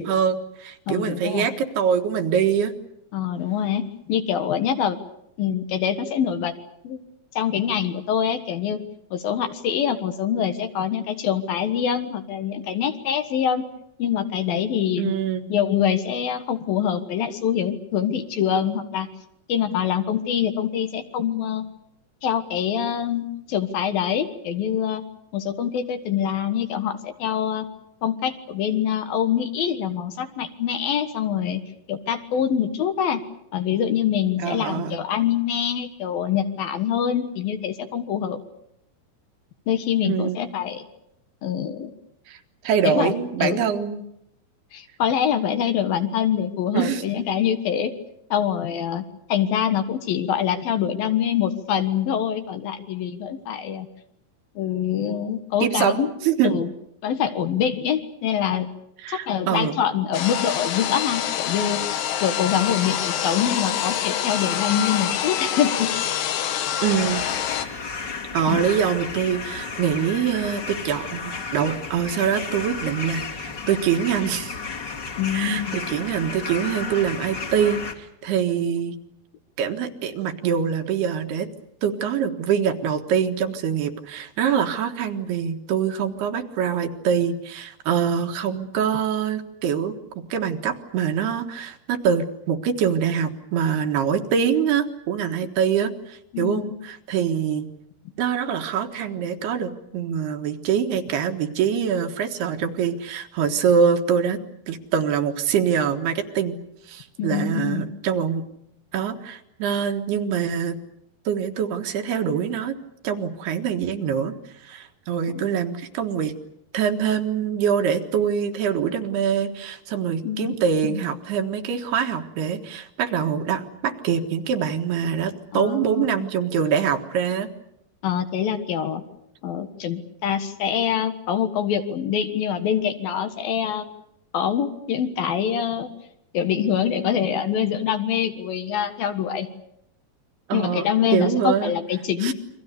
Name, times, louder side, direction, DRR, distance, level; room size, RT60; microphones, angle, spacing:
voice 1, 0.0-2.7 15.0-15.5 34.4-35.0 40.0-40.4 42.3-42.4 42.6-44.1 46.7-47.1 55.6-56.6 59.0-59.8 66.8-67.2 68.3-74.6 75.3-79.0 79.6-81.5 81.8-97.7 98.2-104.4 104.7-106.6 106.9-108.4 108.9-110.8 111.3-112.8 113.0-114.3 114.6-116.3 116.7-127.5 140.5-141.7 142.2-142.3, right 7 dB, 75° right, 5 dB, 3.5 m, -24 dB
voice 2, 0.9-1.5 3.1-5.0 5.4-6.5 6.8-7.0 7.3-8.8 9.1-13.7 14.0-15.1 15.5-19.1 19.5-21.6 22.2-25.0 25.3-27.7 28.0-31.6 31.9-33.2 33.5-38.4 39.7-40.8 41.4-41.9 42.8-43.1 43.4-43.6 44.7-47.9 48.3-49.0 49.3-53.9 54.6-56.1 56.4-56.7 57.0-58.7 59.1-61.9 62.2-65.9 68.5-68.6 75.2-75.8 96.3-96.8 107.2-107.9 115.3-115.6 120.2-120.6 120.8-121.0 125.5-126.2 128.0-129.0 129.4-133.9 134.3-135.9 136.3-139.5 140.5-142.3, left 9 dB, 65° left, 8 dB, 3.1 m, -25 dB
sound 1, 60.1-67.7, left 10 dB, 85° left, 3.6 m, -26 dB
crows jackdaws, 66.8-77.9, left 4 dB, 30° left, 2.9 m, -33 dB
29.0 x 24.0 x 6.8 m, 0.79 s
omnidirectional pair, 4.7 m